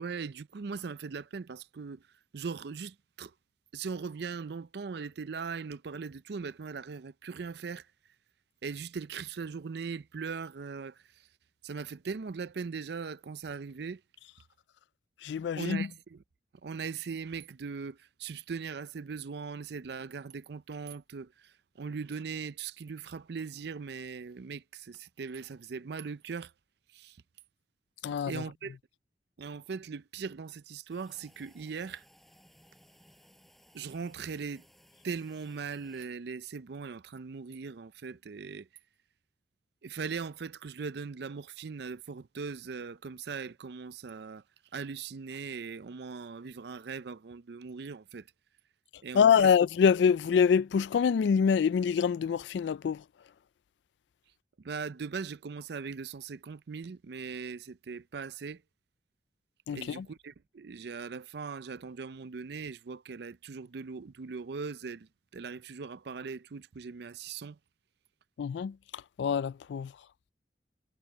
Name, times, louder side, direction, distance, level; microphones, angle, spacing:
voice 1, 0.0-2.0 2.3-3.3 3.7-7.9 8.6-11.2 11.6-14.0 15.5-16.2 16.6-26.5 26.9-27.2 28.1-28.8 29.4-32.1 33.7-34.6 35.0-38.7 39.8-44.4 44.7-48.3 49.0-49.5 54.6-58.6 59.7-67.6, right 5 dB, 60° right, 0.5 m, -40 dB
voice 2, 15.2-15.9 28.0-28.3 49.1-53.0 59.7-60.0 68.4-68.7 69.2-69.9, left 7 dB, 70° left, 0.3 m, -25 dB
sound 1, 30.9-36.1, equal, ahead, 5.5 m, -61 dB
head